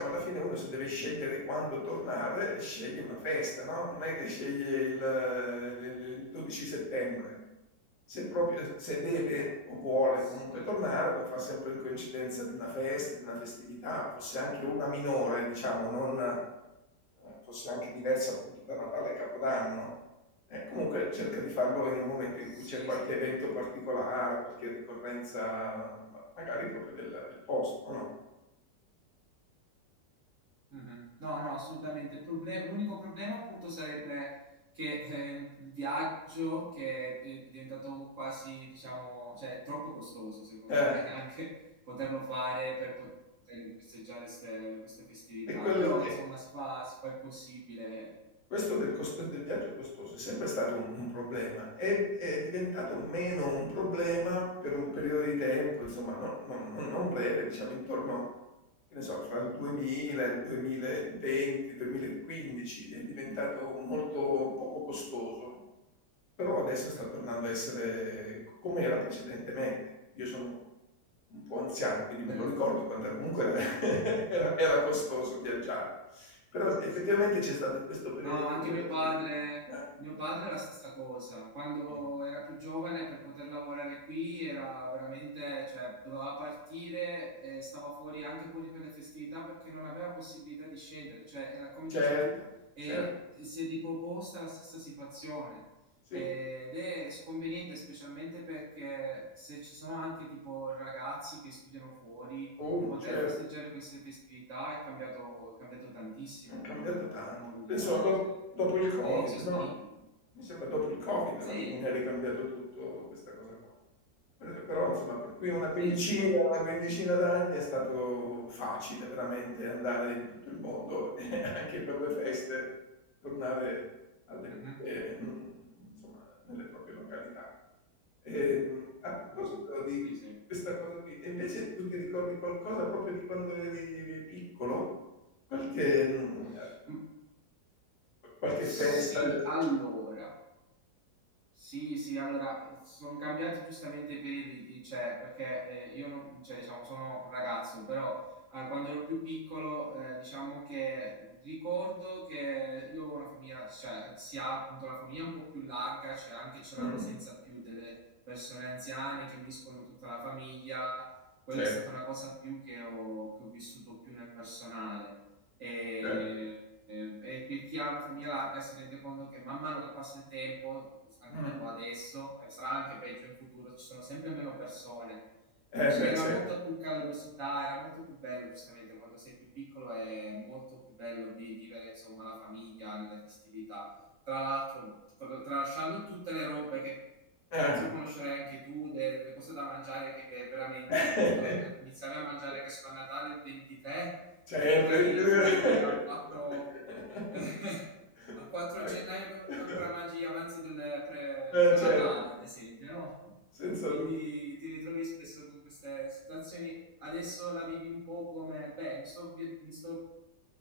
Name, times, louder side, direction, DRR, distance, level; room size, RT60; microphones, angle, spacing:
voice 1, 0.0-7.4 8.1-16.4 17.2-19.9 20.5-26.0 26.4-28.0 40.7-41.0 45.5-46.1 48.5-58.2 58.9-65.6 66.4-69.8 70.1-70.6 71.3-78.8 79.7-79.8 81.9-82.0 91.9-92.3 92.9-93.0 96.1-96.2 102.6-103.3 106.5-107.4 107.7-108.2 108.5-109.7 110.3-113.5 114.4-122.7 123.2-123.8 124.3-124.5 124.8-125.5 125.8-127.5 128.2-130.1 130.5-134.8 135.5-136.7 138.4-139.4 156.8-157.0 161.5-161.7 166.0-166.2 171.3-171.6 175.7-176.4 187.5-187.8 190.9-191.6 194.5-196.0 197.1-197.4 198.2-198.4 198.8-198.9 199.5-199.8 201.5-202.3 203.6-204.1, left 1 dB, 75° left, -4 dB, 1.3 m, -33 dB
voice 2, 22.4-22.9 30.7-34.3 34.7-41.5 41.9-43.1 43.5-48.1 66.9-67.0 72.3-72.5 78.2-79.6 80.0-92.3 92.8-93.1 93.4-95.6 96.1-102.5 102.9-108.1 109.0-109.9 111.5-111.8 115.8-116.1 124.5-124.8 129.3-129.6 130.0-130.4 136.5-137.0 138.6-140.4 141.5-148.2 148.5-158.0 158.3-161.1 161.5-165.1 165.6-171.3 171.6-175.2 175.9-183.9 184.3-184.9 185.2-187.0 187.6-191.5 191.8-194.1 194.6-196.6 197.3-197.8 198.4-203.1 203.9-210.0, right 1 dB, 65° right, -6 dB, 0.8 m, -39 dB
2.9 x 2.3 x 2.6 m, 0.93 s
omnidirectional pair, 1.9 m